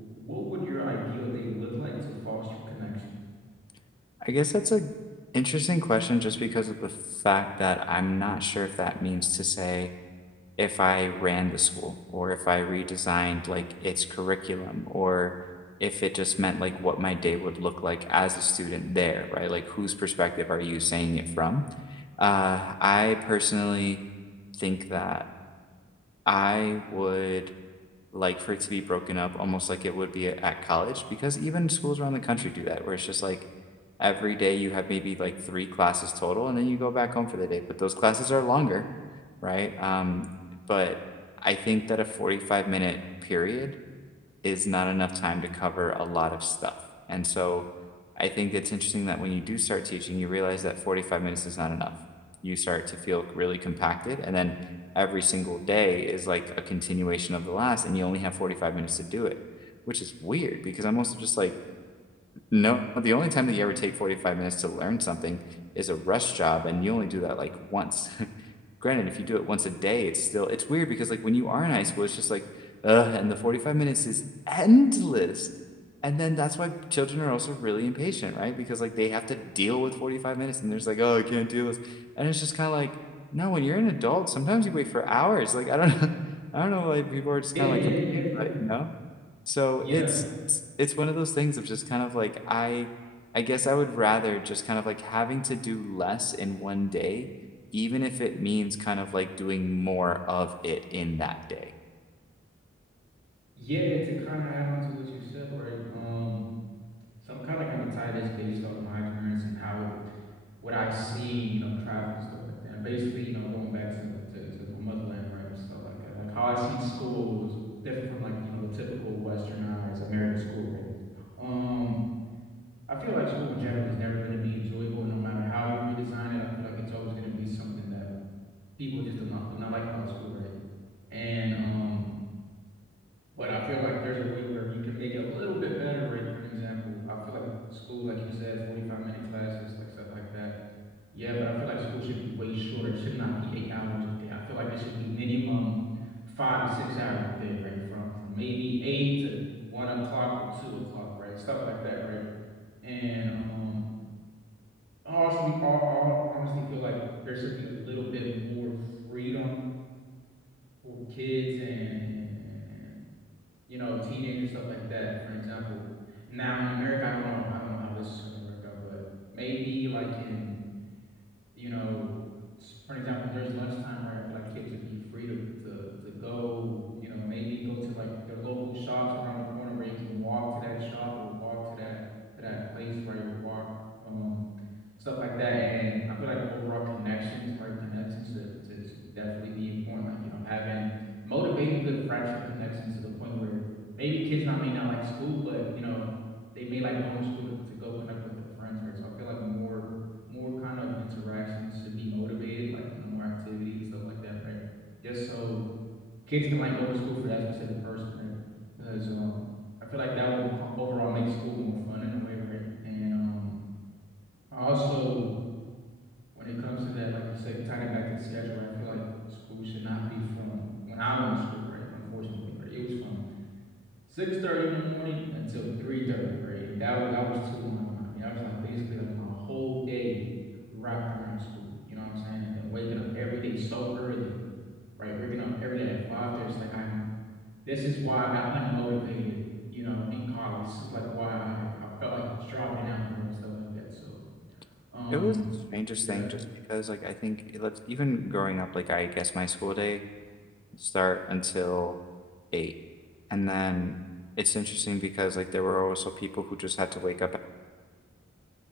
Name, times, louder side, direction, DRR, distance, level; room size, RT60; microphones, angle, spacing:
voice 1, 0.1-3.2 87.5-88.6 89.8-90.1 103.6-106.5 107.2-110.2 110.6-117.5 117.8-120.8 121.4-122.0 122.9-128.0 128.8-130.5 131.1-132.1 133.3-137.4 137.7-140.5 141.1-145.7 146.4-149.3 149.6-152.2 152.8-153.9 155.0-157.0 157.2-159.6 160.8-162.9 163.7-165.8 166.3-169.0 169.3-170.6 171.5-172.1 172.6-182.0 182.4-183.6 184.0-184.4 185.0-188.8 189.2-190.9 191.2-193.6 194.0-196.1 196.5-199.8 200.3-204.6 205.0-205.6 206.3-208.3 208.8-209.4 209.8-213.5 214.5-215.3 216.3-219.0 219.3-223.2 224.1-230.2 230.7-234.4 235.0-237.0 237.7-239.4 239.7-244.2 244.9-245.4 246.0-246.3, equal, 75° right, -7 dB, 4.1 m, -32 dB
voice 2, 4.2-4.9 5.3-9.9 10.6-15.3 15.8-21.6 21.9-24.0 24.6-25.2 26.3-27.4 28.1-33.4 34.0-38.9 39.4-40.3 40.7-41.0 41.4-43.7 44.4-46.7 47.1-47.6 48.2-51.9 52.4-54.5 54.9-59.3 59.9-61.5 62.5-65.4 65.8-68.3 68.8-74.2 74.5-75.5 76.0-82.9 83.3-86.1 86.5-87.8 88.3-88.9 89.5-90.2 90.5-92.9 93.3-97.3 97.7-101.7 245.1-245.4 245.7-246.4 246.7-250.0 250.8-252.0 252.5-252.7 253.3-254.0 254.4-257.4, left 2 dB, 25° left, 9 dB, 0.6 m, -27 dB
30.0 x 10.5 x 2.5 m, 1.5 s
head